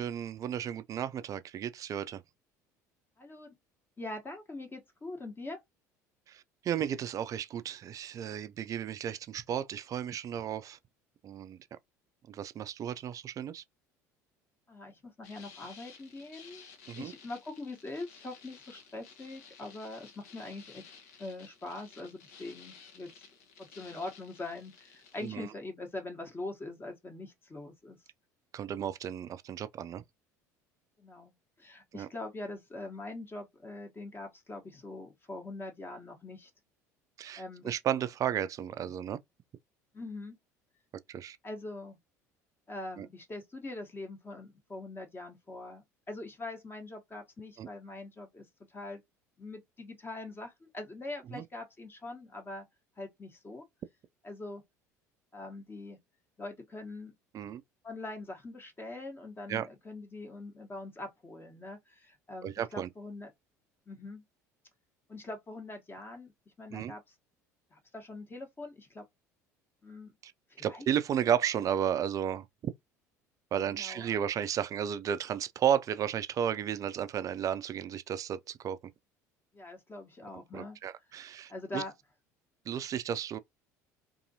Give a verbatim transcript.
Schönen wunderschönen guten Nachmittag. Wie geht es dir heute? Hallo. Ja, danke, mir geht's gut und dir? Ja, mir geht es auch echt gut. Ich, äh, begebe mich gleich zum Sport. Ich freue mich schon darauf und ja. Und was machst du heute noch so Schönes? Ah, ich muss nachher noch arbeiten gehen. Mhm. Ich mal gucken, wie's ist. Ich hoffe nicht so stressig, aber es macht mir eigentlich echt, äh, Spaß. Also, deswegen wird's trotzdem in Ordnung sein. Eigentlich finde ich's ja Mhm. eh besser, wenn was los ist, als wenn nichts los ist. Kommt immer auf den auf den Job an, ne? Genau. Ich Ja. glaube ja, dass, äh, mein Job, äh, den gab's, glaube ich, so vor hundert Jahren noch nicht. Ist 'ne Ähm spannende Frage jetzt so also, ne? Mhm. Praktisch. Also, ähm, Ja. wie stellst du dir das Leben von vor hundert Jahren vor? Also, ich weiß, meinen Job gab's nicht, Mhm. weil mein Job ist total mit digitalen Sachen also, na ja, Mhm. vielleicht gab's ihn schon, aber halt nicht so. Also, ähm, die Leute können Mhm. online Sachen bestellen und dann, Ja. äh, können die die un bei uns abholen, ne? Ähm, Euch ich glaube, abholen. vor hundert mhm. Und ich glaube, vor hundert Jahren ich meine, da Mhm. gab's gab's da schon 'n Telefon? Ich glaube, hm, Ich glaube, vielleicht? Telefone gab's schon, aber also war dann Genau. schwieriger wahrscheinlich Sachen also, der Transport wäre wahrscheinlich teurer gewesen, als einfach in einen Laden zu gehen, sich das da zu kaufen. Ja, das glaube ich auch, ne? Ja. Also, Lust da lustig, dass du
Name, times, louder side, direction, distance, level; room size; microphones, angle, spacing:
voice 1, 0.0-2.2 6.3-10.8 11.2-11.6 12.3-13.6 16.9-17.1 25.2-25.5 28.5-30.0 31.9-32.1 37.2-39.2 41.1-41.4 43.0-43.1 47.6-47.7 51.3-51.4 57.3-57.6 59.5-59.7 62.4-62.9 66.7-66.9 70.2-70.3 70.6-72.7 73.5-78.8 80.3-81.8 82.7-83.4, right 9 dB, 40° right, 0.4 m, -33 dB
voice 2, 3.2-3.5 4.0-5.6 14.7-16.7 17.0-20.9 21.2-23.1 23.6-28.0 31.0-36.5 37.4-37.8 39.9-40.4 41.4-42.0 42.7-49.0 49.4-52.7 53.0-53.6 54.2-54.6 55.3-56.0 56.4-57.2 57.8-63.3 63.9-64.2 65.1-66.3 66.6-67.0 67.7-69.0 69.8-70.1 70.5-70.9 73.7-74.2 79.5-80.8 81.5-81.9, left 2 dB, 25° left, 1.0 m, -43 dB
sound 1, 15.2-25.3, left 6 dB, 70° left, 0.8 m, -55 dB
2.7 x 2.6 x 2.7 m
figure-of-eight pair, 65°, 9 cm